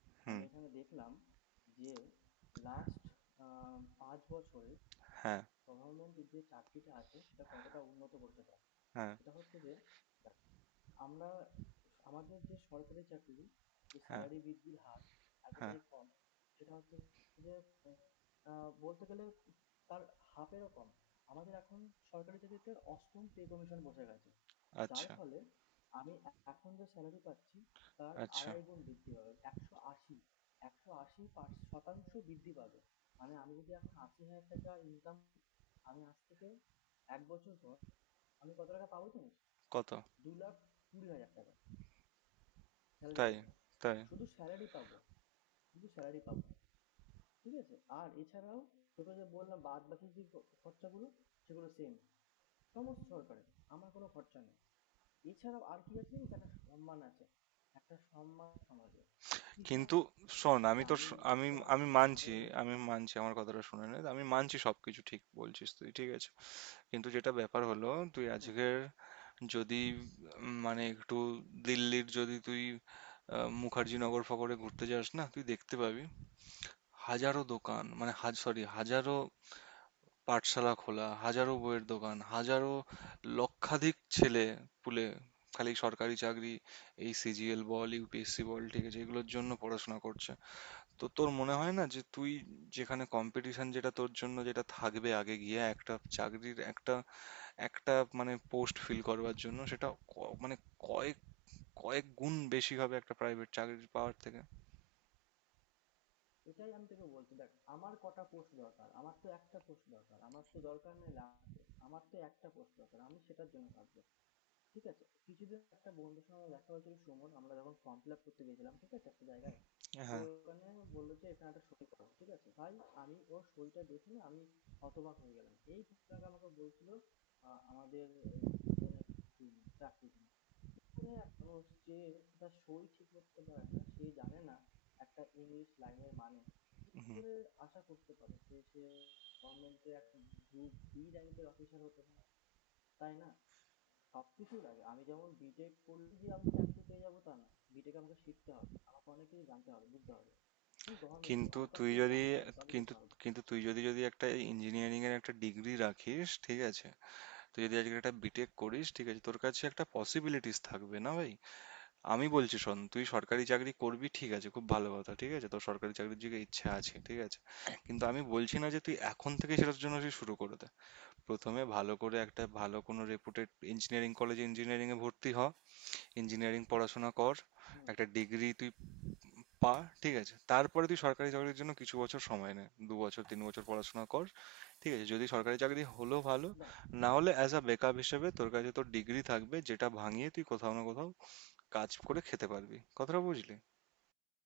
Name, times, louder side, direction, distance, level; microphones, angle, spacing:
voice 1, 0.3-1.3 1.8-2.2 2.5-3.1 3.4-4.8 5.7-8.6 9.2-9.9 10.2-10.3 11.0-11.6 12.0-13.5 13.9-15.1 15.4-16.1 16.6-17.1 17.4-18.1 18.4-19.5 19.9-20.9 21.3-24.3 24.9-25.5 25.9-27.7 28.0-30.2 30.6-32.8 33.2-35.3 35.8-36.6 37.1-37.8 38.4-39.3 40.2-41.6 43.0-43.4 44.1-45.0 45.7-46.5 47.4-52.1 52.7-54.6 55.2-57.3 57.9-59.0 59.6-59.9 60.8-61.8 62.1-62.5 68.4-68.5 106.5-114.0 114.7-119.6 120.1-127.1 127.4-128.4 128.8-129.0 129.4-130.3 131.0-134.7 135.0-136.5 137.1-139.1 139.4-142.2 143.0-143.4 144.1-150.3 150.9-153.1 177.7-177.9 186.5-186.7 188.6-188.7, left 19 dB, 85° left, 2.3 m, -55 dB
voice 2, 5.1-5.4 7.5-7.7 8.9-9.2 14.1-14.2 15.5-15.8 24.7-25.1 28.2-28.5 39.7-40.0 43.2-43.4 43.8-44.1 46.3-46.4 59.2-76.1 76.4-79.9 80.3-85.2 85.5-100.6 100.8-101.1 101.5-104.5 119.9-120.2 128.4-129.0 130.6-131.1 133.6-133.8 134.2-134.3 136.9-137.2 139.1-139.6 146.4-146.7 150.8-152.9 153.2-179.3 179.6-193.6, right 22 dB, 65° right, 0.8 m, -39 dB
sound 1, 173.2-173.3 173.8-174.8 175.2-177.8 178.2-182.3 183.0-186.5, right 13 dB, 45° right, 5.8 m, -70 dB
supercardioid pair, 125°, 0 cm